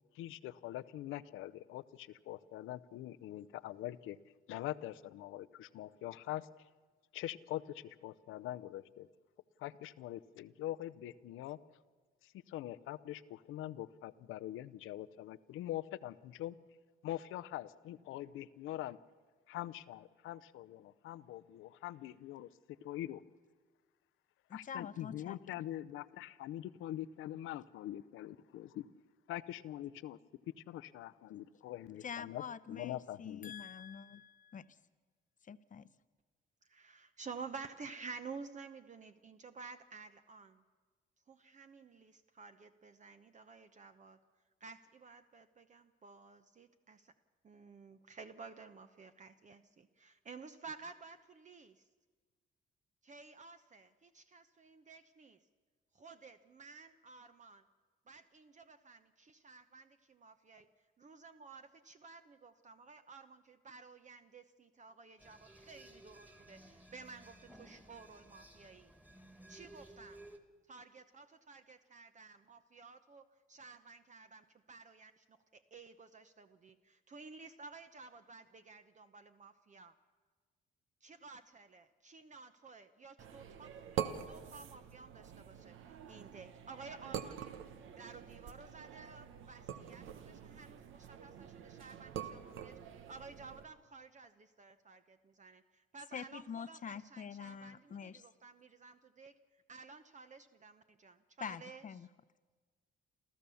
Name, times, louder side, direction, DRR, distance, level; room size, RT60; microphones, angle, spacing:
voice 1, 0.1-4.2 4.5-6.7 7.1-9.1 9.6-11.6 12.2-16.5 17.0-19.0 19.5-22.5 22.8-23.2 24.5-28.9 29.3-30.2 30.6-32.4 32.7-33.5, left 13 dB, 85° left, 15 dB, 0.7 m, -44 dB
voice 2, 24.5-25.4 32.0-34.7 35.4-35.9 96.1-98.2 101.4-102.1, left 7 dB, 40° left, 14 dB, 0.8 m, -46 dB
voice 3, 36.7-40.6 41.3-44.2 44.6-47.1 47.4-51.8 53.0-55.4 55.9-57.6 58.1-60.7 61.0-68.9 69.5-70.2 70.7-79.9 81.0-99.3 99.7-101.8, right 4 dB, 40° right, 8 dB, 0.9 m, -53 dB
sound 1, 65.2-70.4, right 1 dB, 5° right, 2.1 m, -57 dB
sound 2, 83.2-93.6, right 9 dB, 80° right, 1.2 m, -45 dB
27.5 x 14.0 x 7.0 m, 1.4 s
cardioid pair, 90°, 20 cm